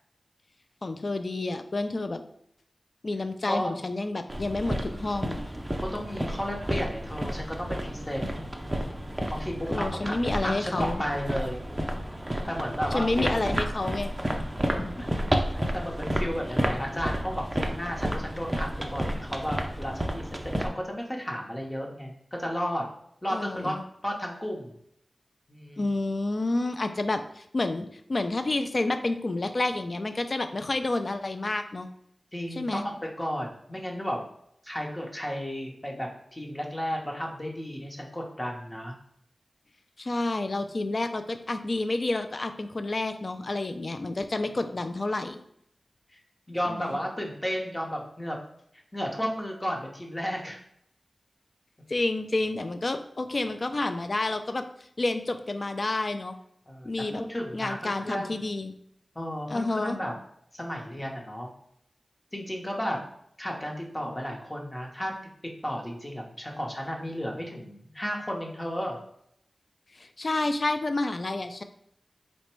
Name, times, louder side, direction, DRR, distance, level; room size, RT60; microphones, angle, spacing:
voice 1, 0.8-2.2 3.0-5.4 9.7-11.0 12.9-14.1 14.8-14.9 23.3-23.8 25.8-31.9 32.6-32.8 40.0-45.4 46.6-47.0 51.9-54.6 55.0-56.4 56.8-57.2 57.5-58.7 59.5-60.0 69.9-71.6, left 2 dB, 50° left, 8 dB, 0.3 m, -29 dB
mans footsteps street, 4.3-20.7, equal, 15° right, 0.5 m, -31 dB
voice 2, 5.8-9.0 9.3-10.2 10.4-11.6 12.5-13.4 14.2-14.4 15.0-15.1 15.4-22.9 23.2-23.8 24.0-24.7 25.5-25.8 32.3-34.2 34.6-39.0 46.1-46.2 46.5-48.4 48.9-50.6 56.7-58.3 59.1-60.1 60.5-61.5 62.3-63.0 63.4-65.1 65.6-69.0, equal, 20° left, 0 dB, 0.8 m, -33 dB
4.0 x 2.1 x 4.4 m, 0.70 s
wide cardioid pair, 75°, 0 cm